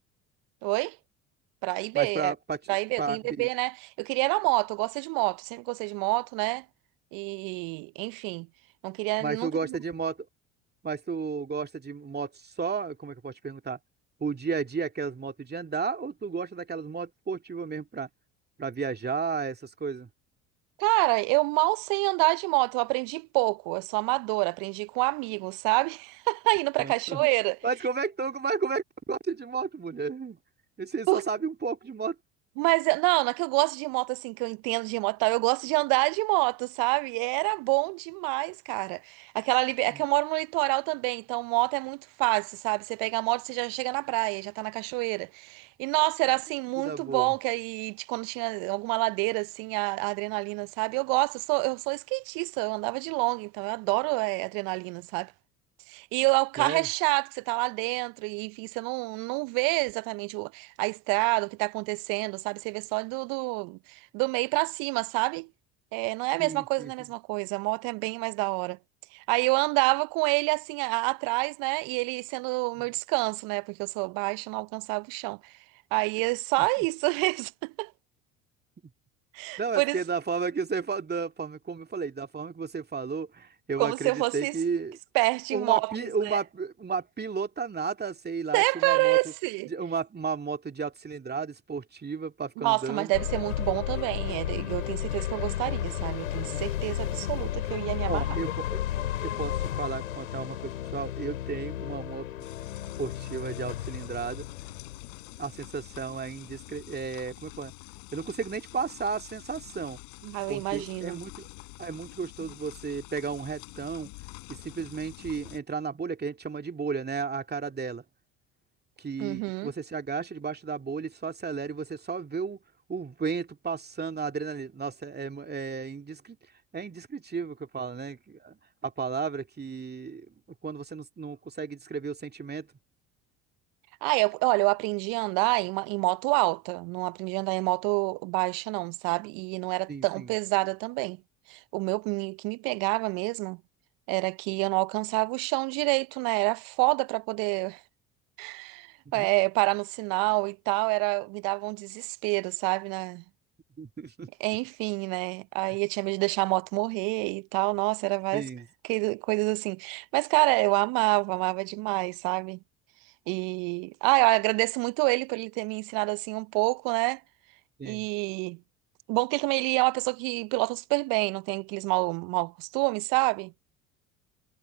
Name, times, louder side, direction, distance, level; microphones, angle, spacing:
voice 1, 0.6-1.0 1.6-2.3 2.7-6.6 7.1-8.5 8.8-9.8 20.8-27.6 31.1-31.2 32.6-55.3 55.9-65.5 65.9-68.8 69.1-75.4 75.9-77.9 79.3-80.0 83.8-84.5 85.1-86.0 86.2-86.4 88.5-89.7 92.6-98.2 110.2-111.2 119.2-119.7 134.0-141.2 141.5-143.6 144.1-147.8 148.4-153.2 154.4-158.5 158.8-162.6 163.3-167.2 167.8-168.6 169.1-173.5, right 29 dB, 55° right, 0.7 m, -27 dB
voice 2, 1.9-2.6 3.0-3.5 9.2-10.2 10.8-13.8 14.2-18.1 18.6-20.1 26.8-27.3 27.6-30.4 30.8-32.2 39.9-40.0 46.8-47.3 56.6-56.9 66.4-66.9 79.6-85.0 85.5-89.2 89.7-93.1 98.0-98.8 99.2-102.3 103.0-104.4 105.4-107.7 108.1-110.0 110.5-111.5 111.8-114.1 114.5-118.0 119.0-122.6 122.9-126.4 126.7-128.6 128.8-130.3 130.6-132.7 139.9-140.3 149.1-149.3 153.8-154.3 158.3-158.6 167.8-168.1, right 5 dB, 25° right, 2.4 m, -33 dB
sound 1, 93.1-105.9, left 12 dB, 80° left, 4.8 m, -33 dB
sound 2, 102.4-115.6, left 35 dB, 65° left, 4.1 m, -47 dB
hypercardioid pair, 65°, 40 cm